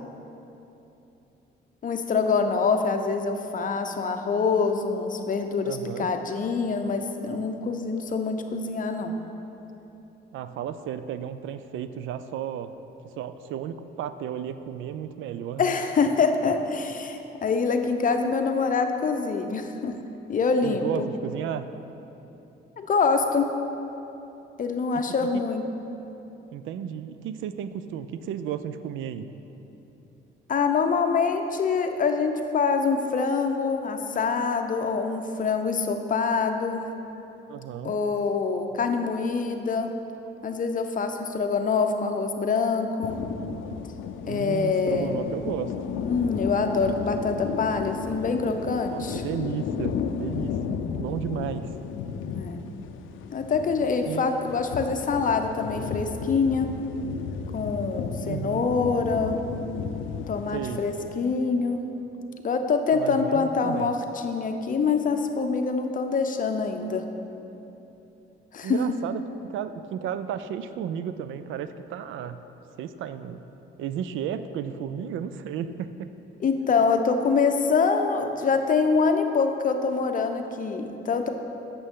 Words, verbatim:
Um estrogonofe, às vezes eu faço um arroz, umas verduras Aham. picadinhas, mas eu não cozinho, não sou muito de cozinhar, não. Ah, fala sério, pegar um trem feito já só. Que só seu único papel ali é comer é muito melhor, né? Aí lá aqui em casa meu namorado cozinha. E eu Ele gosta de limpo. cozinhar? Eu gosto. Ele não E que, acha e que, ruim. entendi. E o que que vocês têm costume? O que que vocês gostam de comer aí? Ah, normalmente a gente faz um frango assado, ou um frango ensopado, Aham. ou carne moída. Às vezes eu faço um estrogonofe com arroz branco. Hum, estrogonofe eu gosto. Hum, eu adoro com batata palha, assim, bem crocante. Delícia, delícia. Bom demais. Até que a gente, E, fa- eu gosto de fazer salada também fresquinha, com cenoura, tomate sei. fresquinho. Agora eu tô Salada tentando é plantar uma demais. hortinha aqui, mas as formigas não estão deixando ainda. Engraçado que aqui em casa, aqui em casa tá cheio de formiga também. Parece que tá. Não sei se tá indo. Existe época de formiga? Não sei. Então, eu tô começando, já tem um ano e pouco que eu tô morando aqui. Então, eu tô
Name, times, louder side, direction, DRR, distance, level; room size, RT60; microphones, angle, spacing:
voice 1, 1.8-9.1 15.6-19.9 20.3-21.0 22.8-23.5 24.6-25.6 30.5-36.8 37.8-39.9 40.4-43.2 44.3-45.2 46.0-49.2 52.3-52.6 53.3-56.7 57.5-59.4 60.3-61.8 62.4-64.0 64.2-67.0 68.5-68.8 76.4-81.3, left 5 dB, 40° left, 6 dB, 0.7 m, -25 dB
voice 2, 5.6-6.1 10.3-12.7 13.2-15.7 20.6-21.7 25.3-25.4 26.5-29.3 37.5-37.9 44.3-45.7 48.8-50.6 51.0-51.7 54.1-54.2 58.2-58.7 60.5-60.8 62.9-63.9 68.6-72.4 72.8-73.4 73.8-76.1, right 9 dB, 80° right, 12 dB, 0.4 m, -33 dB
sound 1, 43.0-61.1, left 7 dB, 80° left, 0.5 m, -34 dB
8.8 x 6.9 x 3.7 m, 3.0 s
cardioid pair, 90°, 20 cm